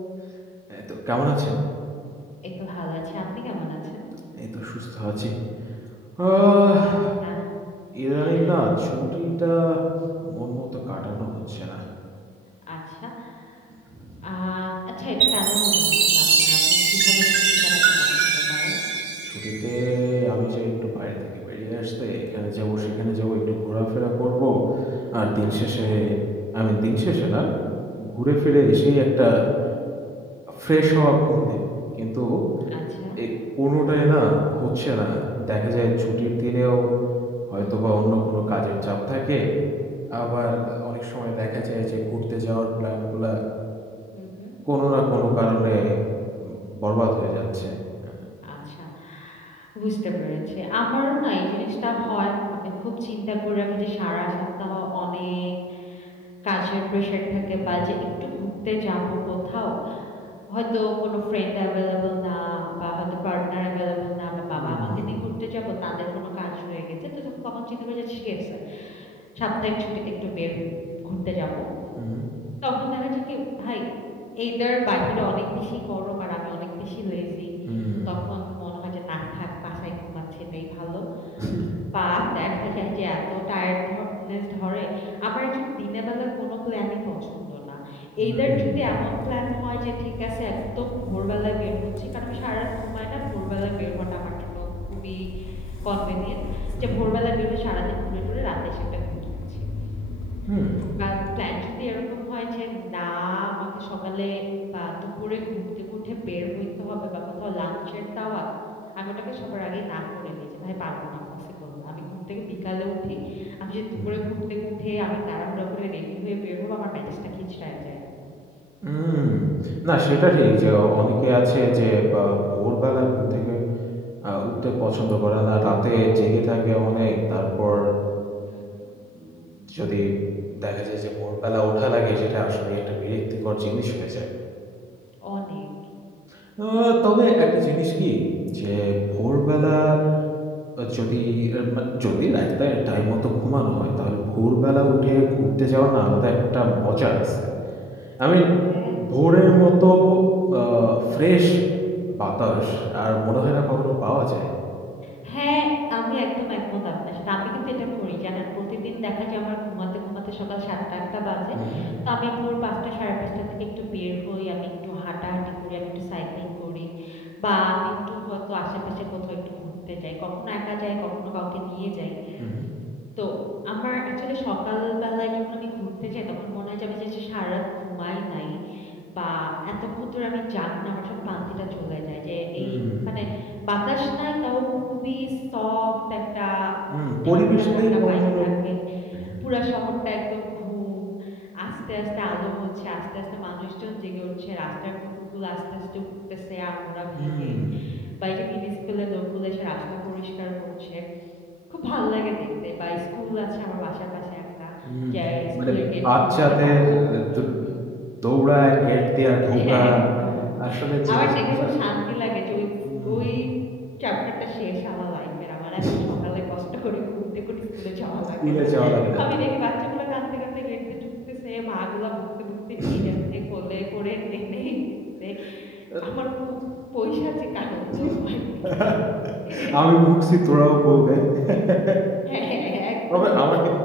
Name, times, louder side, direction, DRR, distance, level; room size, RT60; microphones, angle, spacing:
voice 1, 0.7-1.6 4.3-5.3 6.2-7.2 7.9-9.8 10.2-11.8 19.2-26.1 26.5-27.6 28.0-29.4 30.6-31.6 32.0-32.4 33.2-33.3 33.6-36.9 37.5-39.5 40.1-43.4 44.7-46.0 46.4-47.7 48.1-48.2 64.5-65.1 72.0-72.3 77.6-78.2 81.4-81.6 88.2-88.8 96.8-97.0 100.5-100.8 114.0-114.1 118.8-123.6 124.2-127.9 129.2-129.4 129.7-130.1 130.6-134.3 136.3-140.0 140.8-147.5 148.2-148.5 148.9-150.2 150.5-151.6 152.1-154.5 161.5-161.8 172.4-172.7 182.6-183.1 186.9-188.4 189.1-189.3 197.2-197.8 204.8-205.2 205.6-205.8 206.0-207.6 208.2-210.0 210.6-211.3 211.6-211.7 212.9-213.2 215.8-216.2 218.4-219.2 222.8-223.2 225.4-225.5 225.9-226.0 227.9-228.2 228.6-228.9 229.5-232.0 233.1-233.7, right 1 dB, 15° right, -1 dB, 0.5 m, -21 dB
voice 2, 2.4-4.1 6.8-7.5 8.1-8.5 12.7-13.6 14.2-14.7 15.0-17.6 18.0-18.8 25.4-25.9 32.7-33.2 37.5-38.0 44.1-44.5 48.4-56.1 56.4-69.9 70.2-70.6 71.0-71.7 72.6-73.9 74.3-81.5 81.9-99.6 100.9-108.4 109.0-118.0 128.4-128.7 135.2-135.7 139.1-139.4 148.6-149.0 155.0-163.5 163.8-172.5 173.2-186.7 187.2-201.0 201.7-207.9 209.5-209.9 210.2-212.7 213.0-213.5 214.0-224.9 225.2-226.6 226.9-228.9 229.5-229.7 232.3-233.4, left 1 dB, 35° left, 1 dB, 0.7 m, -29 dB
Chime, 15.2-19.9, right 6 dB, 65° right, 0.5 m, -20 dB
Motor vehicle (road) / Engine starting, 88.8-101.3, left 2 dB, 85° left, 0.5 m, -33 dB
4.8 x 2.1 x 4.5 m, 2.3 s
cardioid pair, 90°, 20 cm